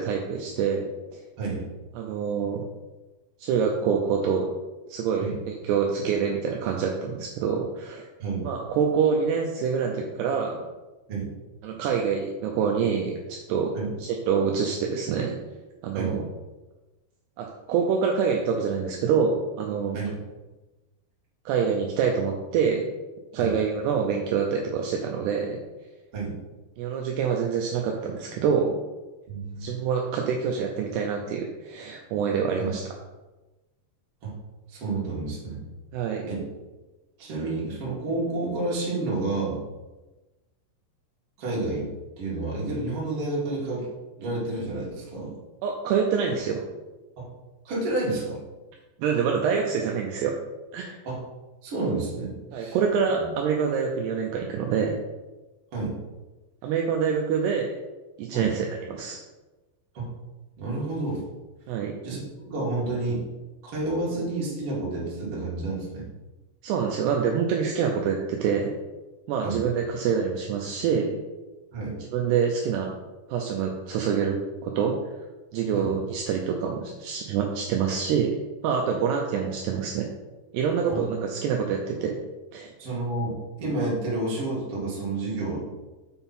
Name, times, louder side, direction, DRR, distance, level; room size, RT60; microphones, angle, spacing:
voice 1, 0.0-1.2 2.0-2.7 3.4-4.5 4.9-8.1 8.4-10.6 11.6-13.7 14.0-15.3 15.8-16.2 17.4-20.0 21.5-22.9 23.3-25.6 26.8-28.8 29.6-32.8 35.9-36.3 45.6-46.6 49.0-50.3 50.7-51.0 52.5-55.0 56.6-57.7 58.2-59.2 61.7-61.9 66.6-68.7 69.3-71.2 72.0-72.9 73.3-75.0 75.5-78.4 78.6-80.1 80.5-82.2 82.5-82.7, right 6 dB, 80° right, 1 dB, 2.6 m, -26 dB
voice 2, 29.3-29.7 32.6-32.7 34.2-34.3 34.7-35.6 36.3-36.4 37.2-39.6 41.4-41.9 42.2-43.9 44.2-45.3 47.2-47.3 47.6-48.4 51.0-51.2 51.6-52.8 53.2-53.3 55.7-55.9 58.3-58.5 59.9-60.1 60.6-61.2 62.0-62.2 62.5-63.2 63.6-66.1 69.4-69.6 71.7-71.9 75.7-75.9 80.9-81.0 82.8-85.7, right 2 dB, 40° right, -6 dB, 2.5 m, -30 dB
6.8 x 5.4 x 4.4 m, 1.1 s
omnidirectional pair, 5.1 m